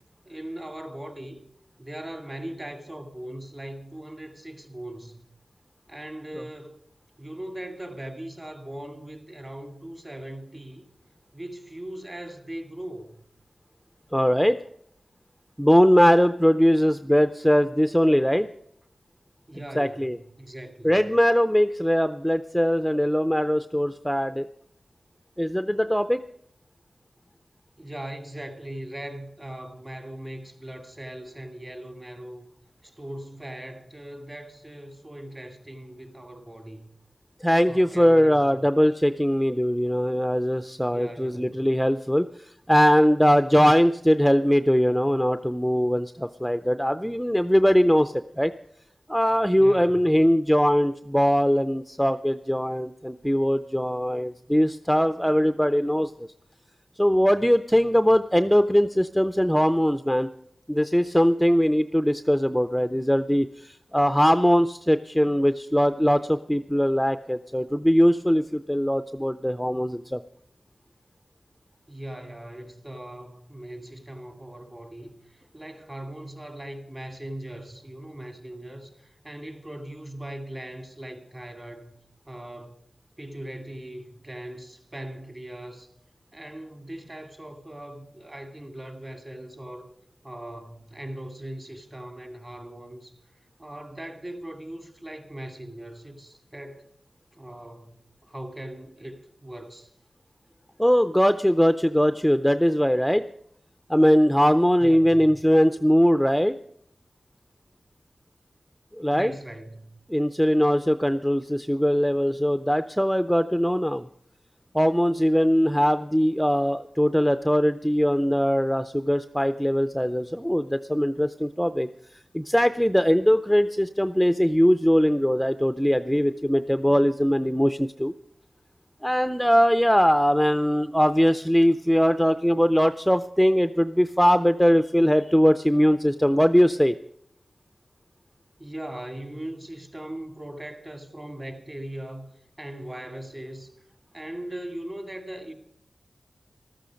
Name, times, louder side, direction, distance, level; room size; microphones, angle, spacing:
voice 1, 0.2-1.5 1.8-5.3 5.9-6.8 7.2-10.9 11.3-13.2 19.5-20.1 20.4-21.0 27.8-32.5 32.8-36.9 37.7-38.6 40.9-41.7 49.5-50.0 71.9-82.0 82.3-82.9 83.2-85.9 86.3-89.9 90.2-93.2 93.6-96.9 97.3-99.9 104.8-105.4 109.1-110.0 138.6-142.3 142.6-143.8 144.1-145.5, right 1 dB, 30° right, 2.1 m, -39 dB
voice 2, 14.1-14.6 15.6-18.5 19.8-20.2 20.8-24.5 25.4-26.2 37.4-48.5 49.1-56.1 57.0-60.3 60.7-70.2 100.8-103.2 103.9-106.5 109.0-109.3 110.1-114.1 114.7-121.9 122.3-128.1 129.0-137.0, equal, ahead, 0.5 m, -21 dB
14.0 x 13.0 x 5.2 m
wide cardioid pair, 70°, 0 cm